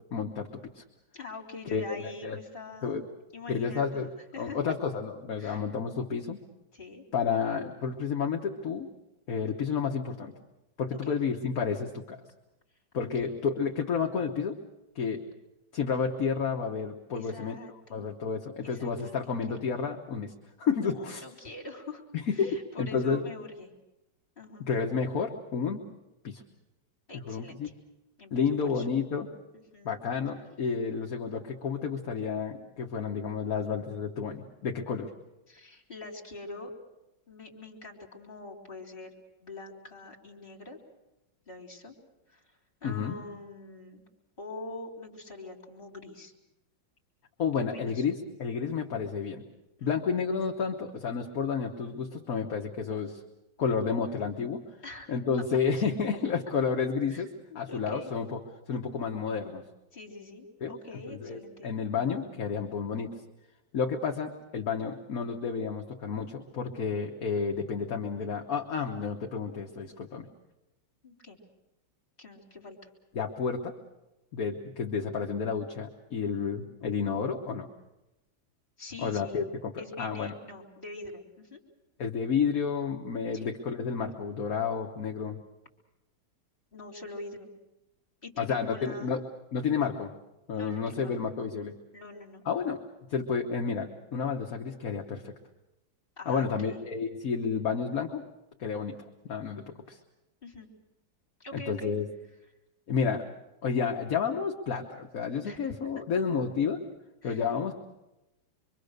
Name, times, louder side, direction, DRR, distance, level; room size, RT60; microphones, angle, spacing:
voice 1, 0.1-0.8 1.7-2.0 2.2-2.4 2.8-3.0 3.5-4.1 4.4-6.4 7.1-8.9 9.3-10.3 10.8-12.2 12.9-14.6 14.9-15.2 15.7-17.5 17.9-20.3 20.6-21.2 22.3-23.2 24.6-25.9 26.2-26.4 27.3-27.7 28.3-29.3 29.8-35.1 42.8-43.2 47.4-49.4 49.8-53.2 53.6-54.6 55.1-58.4 58.7-59.6 60.6-60.7 61.1-63.1 63.7-70.3 73.1-73.7 74.3-77.7 79.0-79.7 80.0-80.3 82.0-85.4 88.4-89.2 89.5-90.1 90.5-91.7 92.4-92.8 93.1-95.3 96.2-98.2 98.6-99.0 99.2-100.0 101.5-102.1 102.9-103.2 103.6-106.8 107.2-107.7, left 6 dB, 50° left, 1 dB, 1.5 m, -31 dB
voice 2, 1.1-3.0 3.3-4.0 4.3-4.7 5.4-5.7 6.7-7.0 10.9-11.2 13.1-13.3 17.1-18.2 18.6-19.4 20.7-22.0 22.3-23.7 24.4-24.7 27.1-27.7 28.2-28.9 29.5-30.0 35.5-36.7 37.3-39.1 39.4-40.8 41.5-42.0 42.3-42.4 42.8-44.0 44.4-46.3 47.6-48.0 49.8-50.1 54.8-55.1 55.8-55.9 57.1-58.1 59.9-61.7 71.0-71.4 72.2-72.8 78.8-79.4 79.8-81.6 83.3-83.5 86.7-87.5 88.2-89.1 90.5-91.1 91.9-92.4 96.2-96.8 100.4-100.7 101.4-101.9 105.4-106.2 107.2-107.4, left 2 dB, 25° left, 0 dB, 3.8 m, -44 dB
25.5 x 24.0 x 6.6 m, 0.97 s
omnidirectional pair, 2.1 m